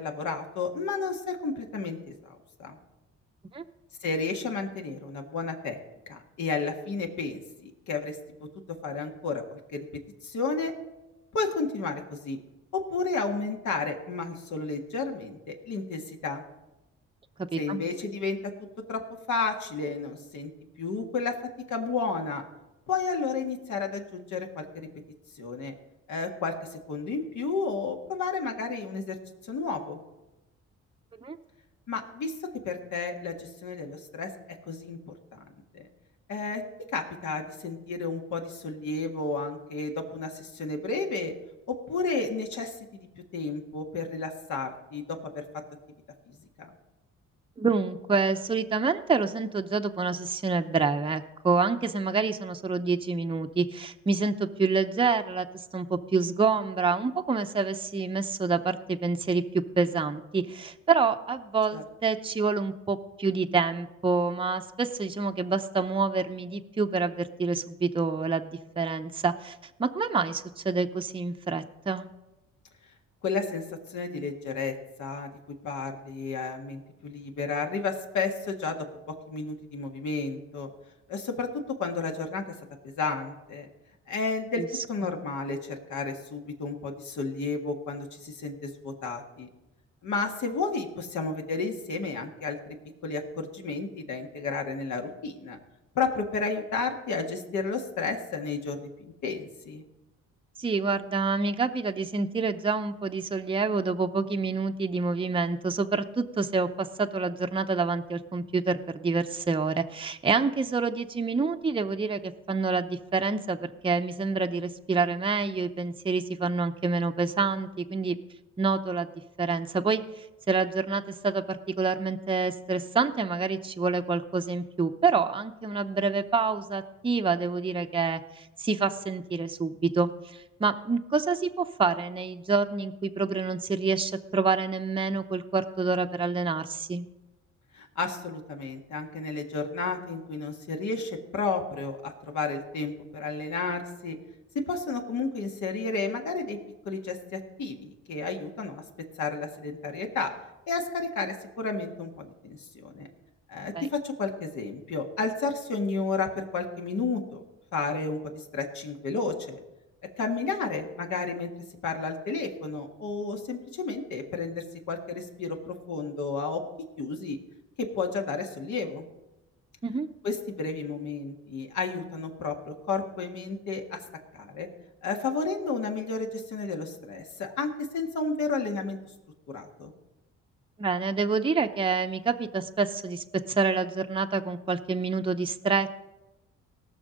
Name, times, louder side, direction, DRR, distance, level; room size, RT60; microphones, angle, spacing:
voice 1, 0.0-2.8 4.0-5.8 6.1-8.2 8.8-9.8 10.2-10.7 11.3-12.4 12.7-16.4 17.6-18.5 18.9-19.0 19.3-20.5 20.8-21.3 21.7-22.4 22.9-24.9 25.3-25.7 26.1-29.2 29.4-30.0 31.9-32.3 32.6-34.3 34.7-35.9 36.3-36.6 36.9-41.3 41.9-45.4 46.3-46.7 61.7-61.8 73.2-73.6 73.9-75.3 75.6-78.8 79.3-80.7 81.1-81.5 81.8-82.4 82.8-83.7 84.1-89.5 90.0-92.7 93.0-95.6 95.9-99.8 137.7-144.2 144.7-146.6 146.8-148.8 149.2-150.3 150.7-153.1 153.5-157.4 157.7-159.6 160.2-161.5 161.8-166.6 167.0-167.4 167.8-169.0 170.2-174.0 174.3-174.7 175.0-179.0 179.5-179.9, left 4 dB, 75° left, 3 dB, 1.8 m, -32 dB
voice 2, 17.5-17.8 31.2-31.4 47.6-55.5 55.7-59.4 59.8-72.1 84.6-84.7 100.6-118.2 118.6-119.1 119.4-137.1 153.7-153.9 169.8-170.1 180.8-185.9, right 4 dB, 15° right, 6 dB, 0.6 m, -27 dB
18.0 x 6.3 x 5.2 m, 1.0 s
cardioid pair, 90°, 30 cm